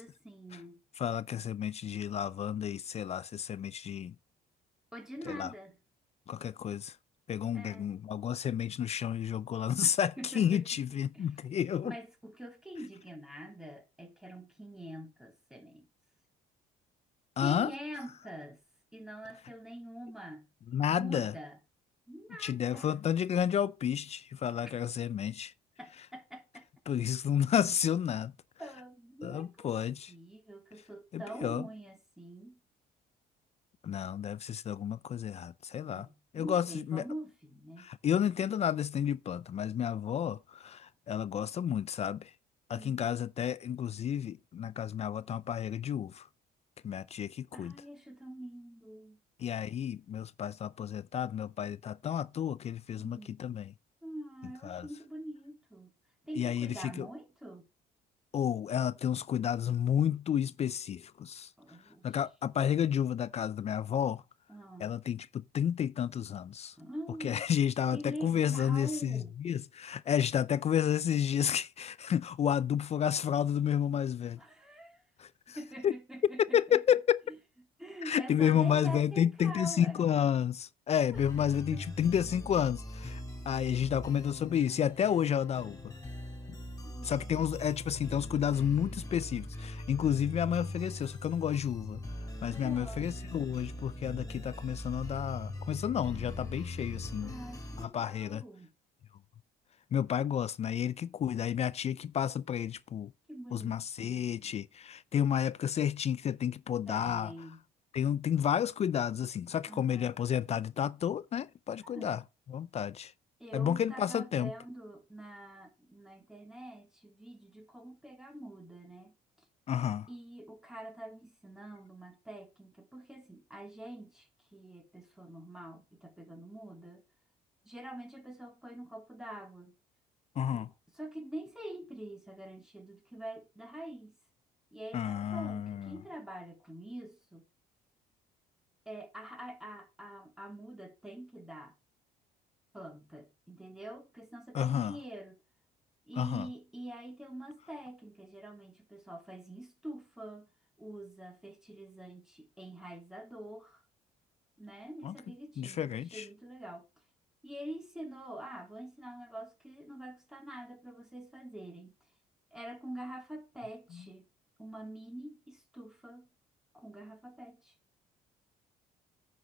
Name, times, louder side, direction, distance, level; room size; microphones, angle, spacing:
voice 1, 0.0-0.8 4.9-5.8 7.5-7.9 9.8-10.6 11.1-11.3 11.8-15.9 17.4-18.6 18.9-20.5 20.9-21.6 22.1-23.0 25.8-26.6 28.6-29.7 30.1-32.6 35.9-37.9 42.7-43.1 47.5-49.2 53.0-53.4 54.0-55.9 56.2-57.7 61.6-62.2 64.5-64.9 66.8-67.5 67.9-69.3 74.4-75.0 75.5-76.8 77.8-80.1 81.1-81.4 81.7-81.8 86.8-87.5 87.9-88.0 92.5-93.1 97.2-98.7 103.3-104.7 106.9-107.6 109.7-110.2 111.8-112.2 113.4-119.1 120.1-127.0 127.6-129.7 130.5-130.7 130.9-134.1 134.7-137.4 138.8-141.7 142.7-145.4 146.1-150.5 150.8-153.8 154.6-156.8 157.4-161.9 162.5-164.2 164.6-166.3 166.7-167.7, right 1 dB, 5° right, 3.2 m, -45 dB
voice 2, 1.0-4.1 5.3-5.5 6.3-7.0 7.3-11.9 17.4-17.7 20.7-21.3 22.4-25.5 26.9-28.3 29.2-30.1 31.1-31.6 33.8-36.1 36.3-37.0 37.8-42.3 42.7-46.3 46.8-47.7 49.4-53.7 54.6-54.9 56.4-57.1 58.3-61.5 62.0-64.2 64.8-66.7 67.2-74.4 75.2-75.6 75.8-75.9 76.4-77.2 78.0-85.9 87.0-92.0 92.4-97.4 97.8-98.4 99.9-103.1 103.5-107.3 107.9-112.2 112.5-113.1 113.5-114.5 119.7-120.1 130.4-130.7 134.9-136.0 144.5-145.0 146.2-146.5 155.0-155.1 155.6-156.3, left 9 dB, 40° left, 0.4 m, -31 dB
sound 1, 81.1-97.9, left 1 dB, 20° left, 4.5 m, -42 dB
9.4 x 6.4 x 5.9 m
cardioid pair, 110°, 17 cm